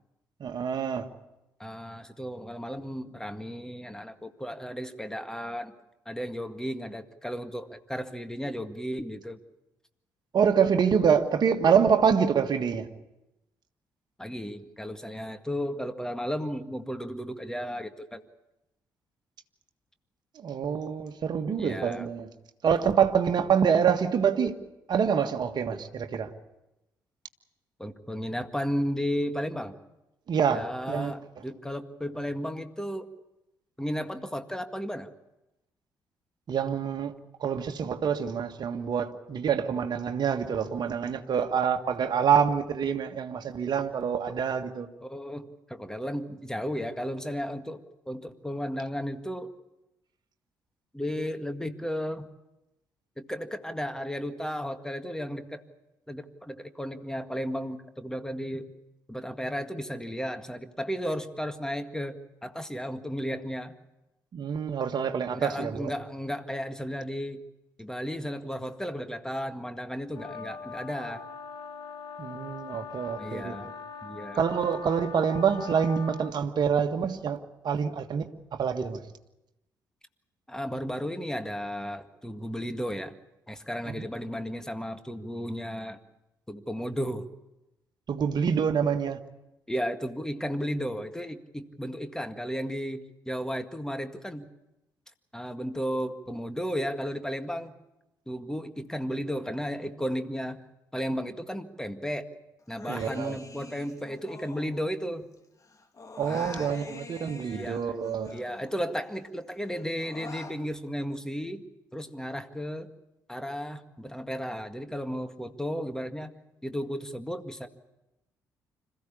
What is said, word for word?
Heeh. Ah, situ malam-malam rame, anak-anak kumpul, ada yang sepedaan, ada yang jogging, ada kalau untuk Car Free Day-nya jogging gitu. Oh, ada Car Free Day juga. Tapi malam apa pagi tuh Car Free Day-nya? Pagi, kalau misalnya itu kalau pada malam ngumpul duduk-duduk aja gitu kan. Oh, seru juga tuh Iya, kayaknya. Kalau tempat penginapan daerah situ berarti ada nggak mas yang oke mas kira-kira? peng- penginapan di Palembang. Iya, Ya, yang di- kalau di Palembang itu penginapan tuh hotel apa gimana? yang kalau bisa sih hotel sih mas, yang buat jadi ada pemandangannya gitu loh, pemandangannya ke a- pagar alam gitu tadi yang mas bilang kalau ada gitu. Oh, kalau Pagalan jauh ya. Kalau misalnya untuk untuk pemandangan itu di lebih ke dekat-dekat ada Arya Duta Hotel itu yang dekat dekat dekat ikoniknya Palembang atau kemudian di tempat Ampera itu bisa dilihat. Misalnya kita- tapi itu harus kita harus naik ke atas ya untuk melihatnya. Hmm, harus lantai paling Enggak atas ya lang- bro. enggak enggak kayak di sebelah di di Bali misalnya keluar hotel udah kelihatan pemandangannya tuh enggak enggak enggak ada. Hmm, oke oke Iya, gitu. iya. Kalau kalau di Palembang selain jembatan Ampera itu mas, yang paling ikonik apalagi tuh mas? Ah, baru-baru ini ada Tugu Belido ya, yang sekarang lagi dibanding-bandingin sama tugunya Tugu Komodo. Tugu Belido namanya. Iya, Tugu ikan Belido itu ik- ik- bentuk ikan. Kalau yang di Jawa itu kemarin itu kan ah, bentuk komodo ya. Kalau di Palembang Tugu ikan Belido karena ikoniknya Palembang itu kan pempek. Nah, bahan Iya. buat pempek itu ikan Belido itu. Oh, banyak itu kan Iya, Belido. iya. Itu letaknya letaknya di, di, di, di pinggir Sungai Musi, terus ngarah ke arah Batang Pera. Jadi kalau mau foto, ibaratnya di tugu tersebut bisa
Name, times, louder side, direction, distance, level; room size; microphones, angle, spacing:
voice 1, 0.4-1.1 10.3-12.9 20.4-22.3 22.6-24.6 24.9-26.3 30.3-31.2 36.5-37.1 37.4-44.9 64.3-65.9 72.2-73.5 74.3-77.4 77.6-78.3 78.6-79.0 83.9-84.0 88.1-89.2 102.9-103.4 106.2-108.3, right 7 dB, 50° right, 1.7 m, -26 dB
voice 2, 1.6-5.7 6.1-9.4 14.2-18.2 21.6-22.1 27.8-29.8 30.5-33.1 33.8-35.1 45.0-49.5 50.9-52.3 53.2-55.6 56.1-58.7 59.1-63.7 65.3-67.4 67.8-71.3 73.2-73.7 74.0-74.4 80.5-83.2 83.5-86.0 86.5-87.3 89.7-94.5 95.3-97.7 98.3-100.6 100.9-102.3 102.7-105.3 106.3-106.7 107.5-108.0 108.3-111.6 111.9-112.9 113.3-116.4 116.6-117.7, equal, 5° left, 1.9 m, -34 dB
sound 1, 70.1-76.4, left 5 dB, 60° left, 2.5 m, -42 dB
Human voice, 102.7-105.3 105.6-109.1 109.5-110.6, left 3 dB, 35° left, 2.9 m, -45 dB
26.5 x 15.0 x 8.5 m
hypercardioid pair, 45°, 9 cm